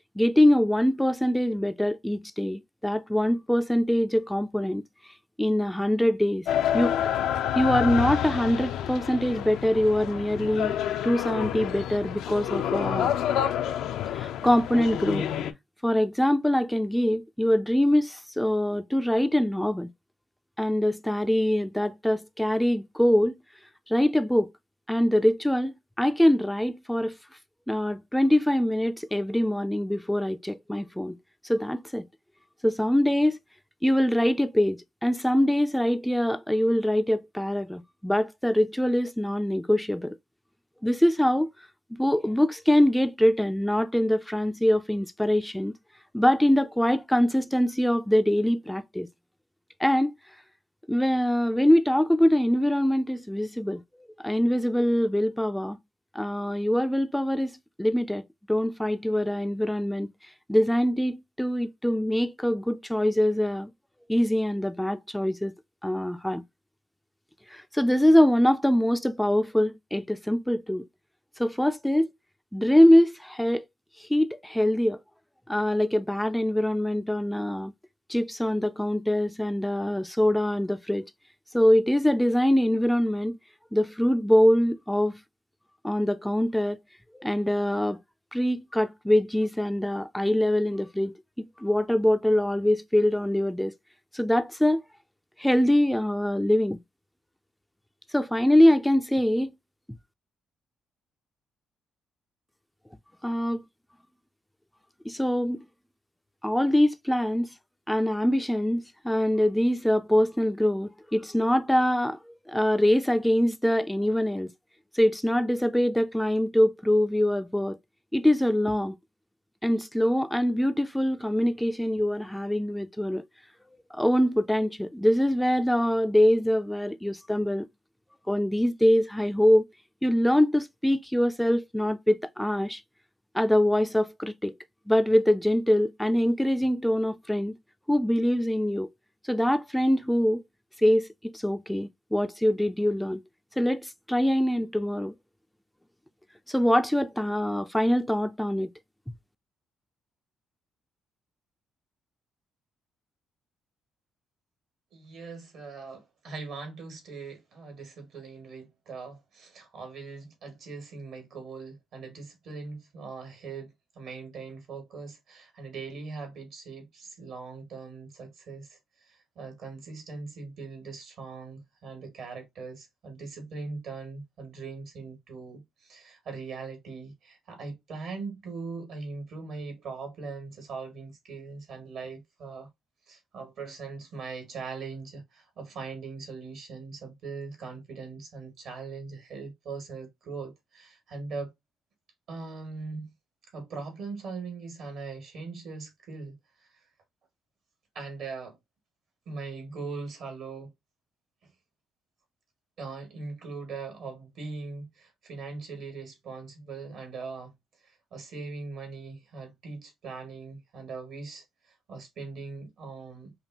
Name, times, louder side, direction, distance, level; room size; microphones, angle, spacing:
voice 1, 0.2-4.8 5.4-6.4 6.7-6.9 7.6-10.8 11.0-13.1 14.1-15.3 15.8-19.9 20.6-23.3 23.9-24.5 24.9-27.1 27.7-31.2 31.4-32.0 32.6-33.4 33.8-40.2 40.8-41.5 41.9-45.7 46.1-49.1 49.8-50.1 50.9-53.8 54.2-55.8 56.1-58.2 58.5-60.1 60.5-63.7 64.1-65.5 65.8-66.4 67.5-70.8 71.4-72.1 72.5-73.6 74.0-75.0 75.5-77.7 78.1-81.1 81.5-83.3 83.7-85.2 85.8-86.8 87.2-88.0 88.3-93.7 94.1-94.8 95.4-96.8 98.1-99.5 103.2-103.6 105.1-105.7 106.4-107.5 107.9-114.5 114.9-117.8 118.1-119.0 119.6-123.2 123.9-127.7 128.3-129.6 130.0-132.8 133.3-134.5 134.9-137.6 137.9-138.9 139.2-140.4 140.8-141.1 141.3-143.2 143.6-145.1 146.5-148.7, left 1 dB, 5° left, 0.3 m, -24 dB
sound 1, 6.5-15.5, left 10 dB, 85° left, 0.4 m, -28 dB
voice 2, 154.9-182.7 183.1-191.5 192.3-193.1 193.5-196.4 197.9-198.6 199.3-200.7 201.4-201.5 202.8-207.5 207.8-213.3, right 4 dB, 70° right, 1.8 m, -40 dB
5.1 x 2.4 x 2.7 m
cardioid pair, 90°, 0 cm